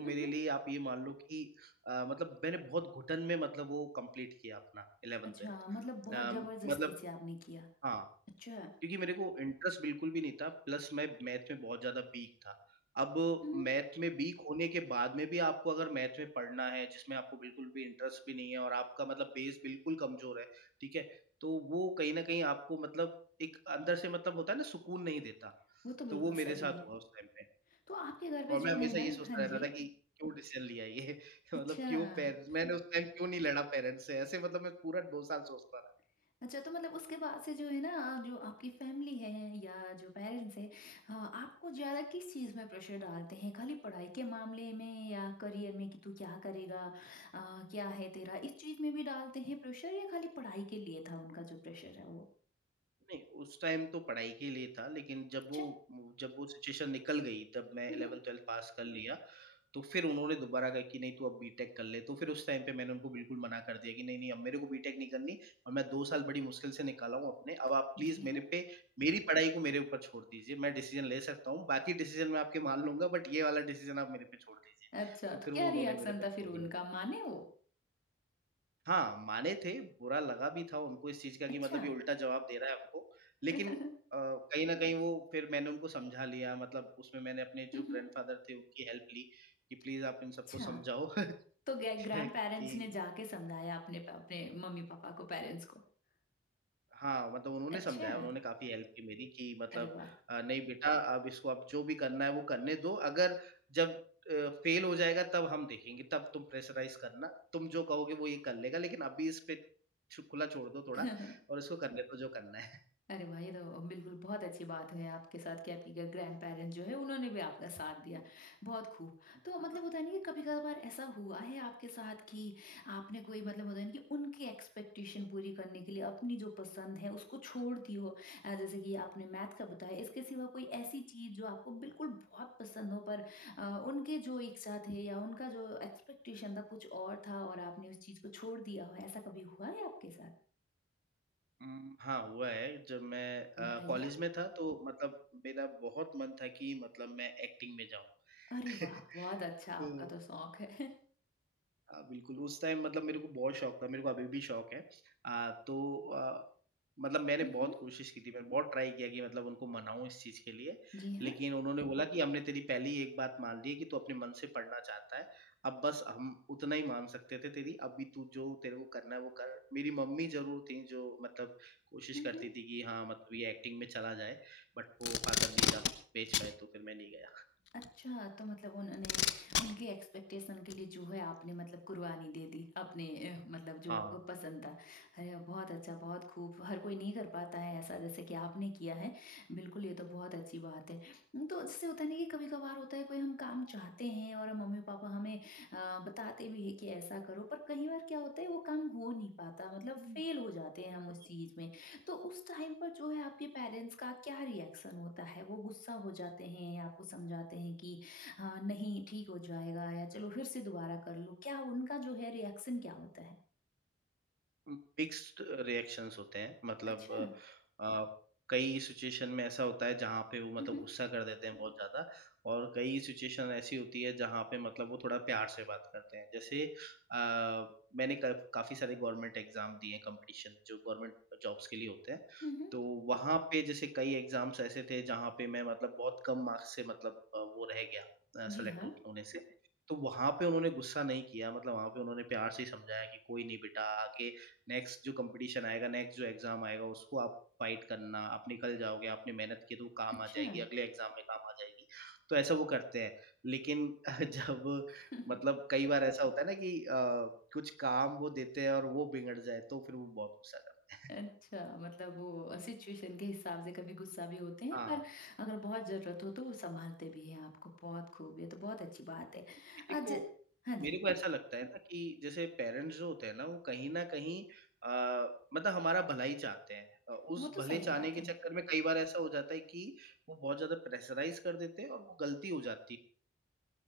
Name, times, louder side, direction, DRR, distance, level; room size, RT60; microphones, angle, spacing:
voice 1, 0.0-5.3 6.1-6.9 7.8-8.1 8.8-12.5 12.9-21.0 21.4-23.1 23.4-25.5 26.1-27.4 28.5-29.9 30.2-35.8 53.1-68.6 69.0-74.6 75.5-76.1 76.5-76.7 78.9-83.8 84.1-89.5 89.8-91.3 92.1-92.3 92.6-92.8 96.9-99.9 100.3-104.0 104.2-109.6 110.1-111.0 111.5-112.8 118.1-118.2 141.6-149.2 149.8-150.1 151.9-156.4 157.0-174.6 175.0-175.8 176.1-177.4 183.9-184.2 200.0-200.2 214.7-217.5 217.8-218.1 218.5-231.1 231.4-232.4 232.7-238.1 238.3-239.4 239.9-247.3 247.6-260.6 260.9-261.1 264.7-265.0 270.0-270.2 270.8-283.0, right 3 dB, 60° right, 10 dB, 1.7 m, -38 dB
voice 2, 5.2-6.8 7.0-7.7 8.4-8.7 13.4-13.6 25.8-26.9 27.9-29.7 31.7-32.3 36.4-52.2 55.5-55.6 57.9-58.1 68.2-68.4 74.9-77.4 81.7-81.9 83.5-83.9 87.7-88.0 90.5-90.8 91.7-95.8 97.9-98.3 99.7-100.1 110.9-111.3 113.1-135.9 136.2-140.3 143.6-144.1 148.5-150.9 157.4-157.8 160.9-161.4 172.1-172.5 177.9-180.0 180.3-213.3 217.1-217.3 220.6-220.8 232.4-232.7 238.5-238.9 250.4-250.6 255.1-255.2 261.1-270.2 270.7-271.0 277.4-278.3, left 2 dB, 50° left, 5 dB, 2.6 m, -42 dB
Packing tape duct tape, 175.0-175.9 176.3-176.5 177.8-177.9 179.0-179.6 180.7-180.8, left 9 dB, 80° left, 1.1 m, -31 dB
18.5 x 11.5 x 4.6 m, 0.42 s
head